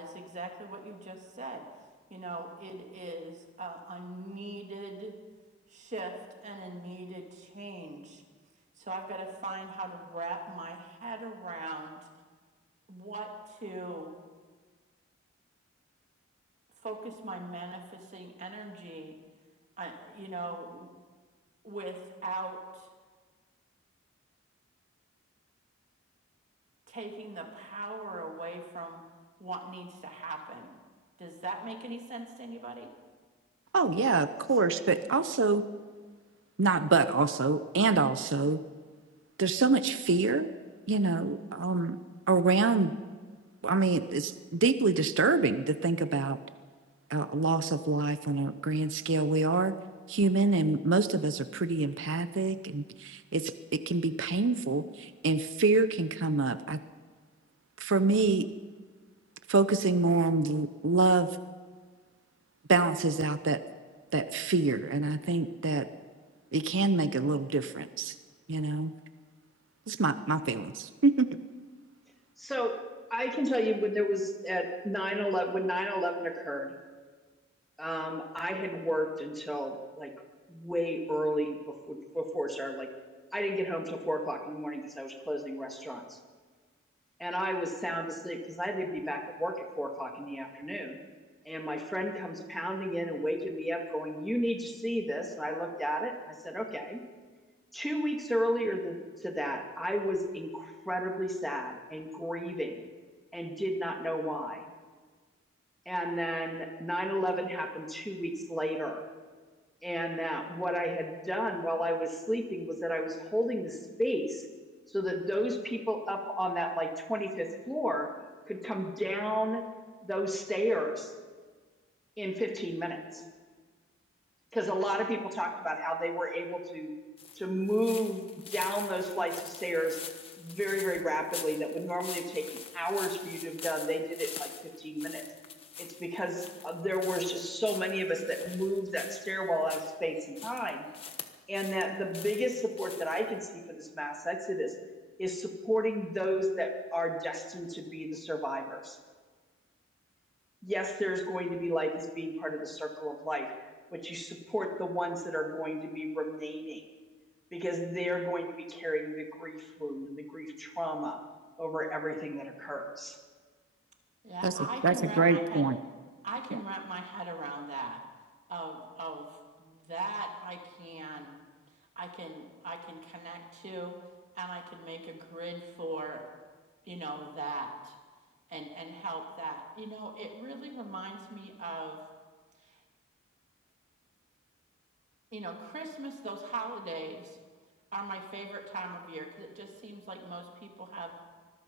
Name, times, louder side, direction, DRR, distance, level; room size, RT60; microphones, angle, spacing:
voice 1, 0.0-1.7 2.1-5.2 5.7-8.2 8.8-12.0 12.9-14.1 16.8-19.2 19.8-20.9 21.6-22.9 26.9-29.0 29.4-30.8 31.2-32.9 164.2-165.7 166.2-168.0 168.5-171.4 172.0-174.0 174.3-176.3 176.8-178.0 178.5-182.0 182.6-182.8 185.3-187.4 187.9-191.2, right 2 dB, 35° right, 3 dB, 2.6 m, -40 dB
voice 2, 33.7-35.7 36.6-38.6 39.4-40.5 40.9-42.0 42.3-42.9 43.6-46.4 47.1-49.7 50.1-56.8 57.8-58.5 59.5-61.3 62.7-63.6 64.1-65.9 66.5-68.1 68.5-68.9 69.9-71.3 164.4-164.5 164.8-165.8, right 3 dB, 85° right, 12 dB, 0.8 m, -26 dB
voice 3, 72.4-72.8 73.1-76.7 77.8-80.1 80.5-81.6 81.9-82.9 83.3-86.2 87.2-91.0 91.5-97.0 97.7-102.8 103.3-104.7 105.9-109.1 109.8-114.4 114.9-118.1 118.5-119.6 120.0-121.1 122.2-123.2 124.5-126.9 127.4-128.2 128.5-130.0 130.4-135.2 135.8-140.9 141.5-144.7 145.2-149.0 150.6-153.5 153.9-156.8 157.5-161.2 161.6-163.2, equal, ahead, 2 dB, 2.1 m, -33 dB
sound 1, 127.2-139.9 140.3-141.9 142.1-143.3, left 7 dB, 30° left, 1.2 m, -45 dB
25.5 x 20.5 x 5.5 m, 1.5 s
head